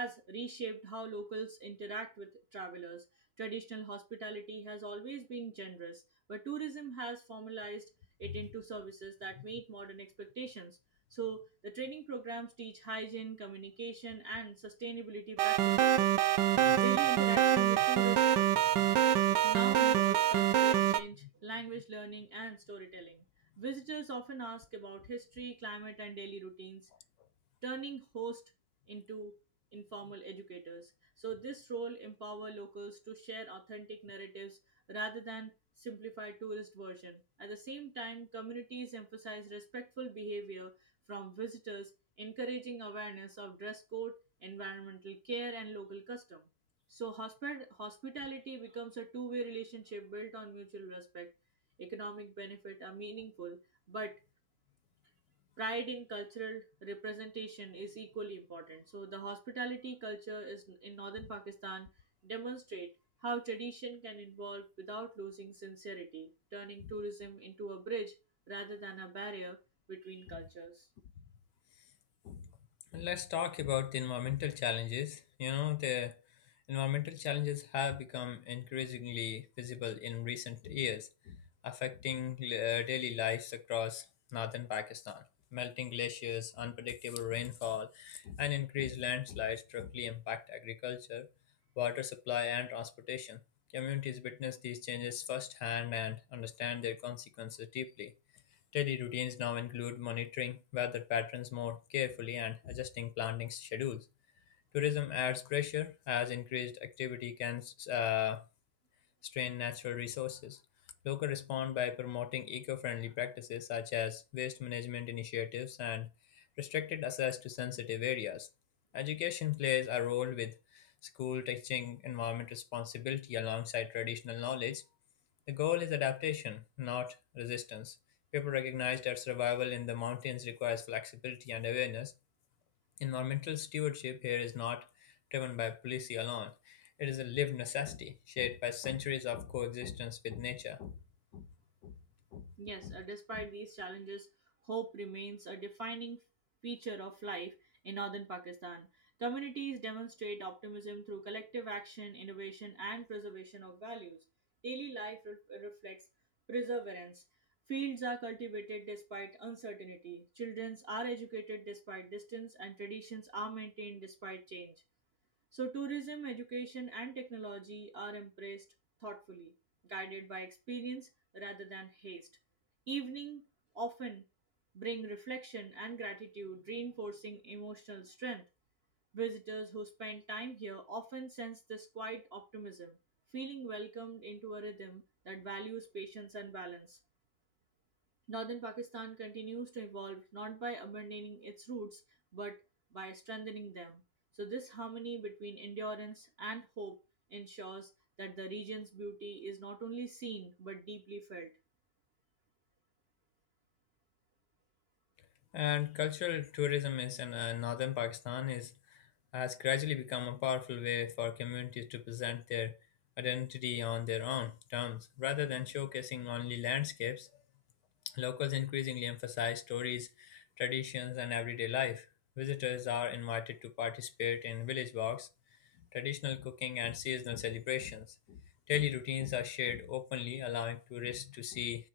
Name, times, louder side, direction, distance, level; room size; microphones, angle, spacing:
voice 1, 0.0-3.0 3.4-6.0 6.3-7.8 8.2-10.8 11.1-16.0 16.8-18.2 19.4-23.2 23.6-26.8 27.6-28.4 28.9-29.3 29.7-30.9 31.2-34.6 34.9-41.9 42.2-46.4 46.9-51.3 51.8-53.6 53.9-54.2 55.6-61.9 62.2-62.9 63.2-68.1 68.5-69.6 69.9-70.9 142.6-144.3 144.6-146.2 146.6-147.5 147.8-148.9 149.2-154.2 154.6-156.0 156.5-157.2 157.7-164.7 165.5-168.6 169.0-169.5 169.9-171.1 171.3-172.3 172.9-173.4 173.7-174.2 174.7-178.4 179.1-183.0 183.3-187.0 188.3-192.0 192.3-192.6 192.9-194.0 194.3-197.0 197.3-197.9 198.2-201.5, right 4 dB, 45° right, 0.8 m, -42 dB
sound 1, 15.4-21.0, right 11 dB, 75° right, 1.2 m, -26 dB
voice 2, 72.9-76.2 76.7-81.4 81.6-84.0 84.3-85.2 85.5-91.3 91.8-93.4 93.7-98.1 98.7-104.0 104.7-108.4 109.2-110.6 111.0-118.5 118.9-124.8 125.5-128.0 128.3-132.1 133.0-140.9 141.3-141.5 141.8-141.9 142.3-142.5 142.8-142.9 205.5-209.0 209.3-212.8 213.2-217.3 218.1-222.1 222.4-225.3 225.9-228.4 228.7-231.9, left 11 dB, 70° left, 1.3 m, -36 dB
6.6 x 3.9 x 6.3 m
omnidirectional pair, 2.0 m